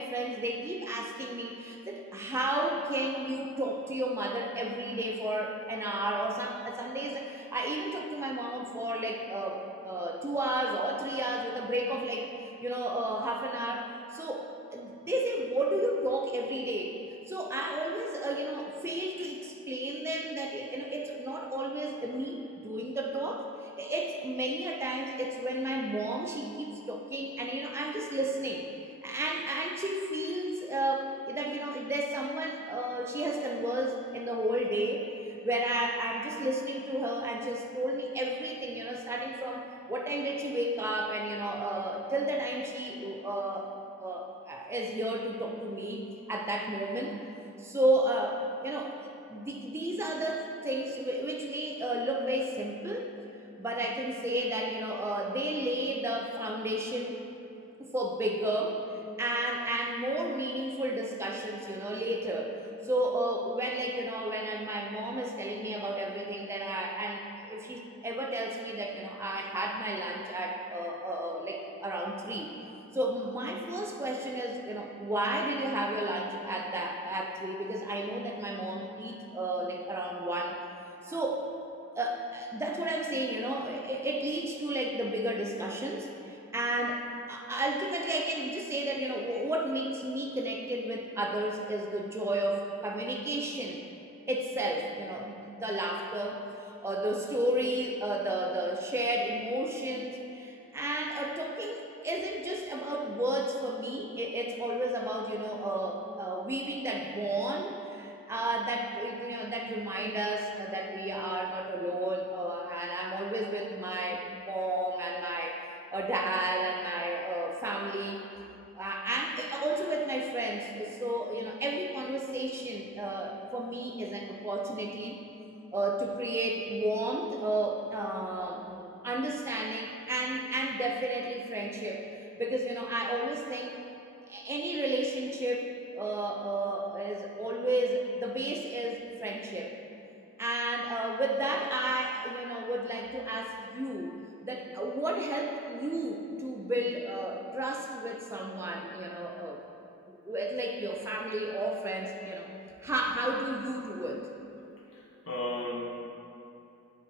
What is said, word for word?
friends, they keep asking me that how can you talk to your mother every day for an hour, or some some days I even talk to my mom for like uh, uh, two hours or three hours with a break of like you know uh, half an hour. So they say, what do you talk every day? So I always uh, you know fail to explain them that it, you know, it's not always me doing the talk. It's many a times it's when my mom, she keeps talking and you know I'm just listening, and and she feels uh, that you know there's someone uh, she has conversed in the whole day, where I, I'm just listening to her and she's told me everything, you know starting from what time did she wake up, and you know uh, till the time she uh, uh, is here to talk to me at that moment. So uh, you know the, these are the things whi- which may uh, look very simple, but I can say that you know uh, they lay the foundation for bigger and and more meaningful discussions, you know later. So uh, when like you know when uh, my mom is telling me about everything that I, and if she ever tells me that you know I had my lunch at uh, uh, like around three, so my first question is, you know why did you have your lunch at that at three? Because I know that my mom eat uh, like around one. So uh, that's what I'm saying, you know it, it leads to like the bigger discussions. And ultimately I can just say that you know wh- what makes me connected with others is the joy of communication itself, you know the laughter, or the stories, uh, the the shared emotions. And uh, talking isn't just about words for me. It- it's always about you know uh, uh, weaving that bond, uh, that you know that remind us that we are not alone. Uh, and I'm always with my mom and my uh, dad and my uh, family, uh, and also with my friends. So you know every conversation uh, for me is an opportunity uh, to create warmth, uh, uh, understanding, and and definitely friendship. Because you know I always think any relationship uh, uh, is always the base is friendship. And uh, with that, I you know would like to ask you that uh, what helped you to build uh, trust with someone, you know, uh, with like your family or friends, you know, how how do you do it? Um,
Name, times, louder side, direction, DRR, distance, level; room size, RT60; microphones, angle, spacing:
voice 1, 0.0-14.5 14.7-16.9 17.3-28.6 29.0-39.6 39.9-43.7 44.0-47.1 47.6-53.1 53.6-57.2 57.8-58.8 59.2-62.5 62.8-72.5 72.9-80.6 81.0-81.5 81.9-93.8 94.3-118.2 118.7-125.2 125.7-133.8 134.3-139.7 140.4-144.1 144.4-149.6 150.1-152.5 152.8-154.2, right 1 dB, 15° right, 1 dB, 0.3 m, -33 dB
voice 2, 154.8-156.0, left 1 dB, 85° left, -2 dB, 0.9 m, -35 dB
8.2 x 4.7 x 2.7 m, 2.9 s
head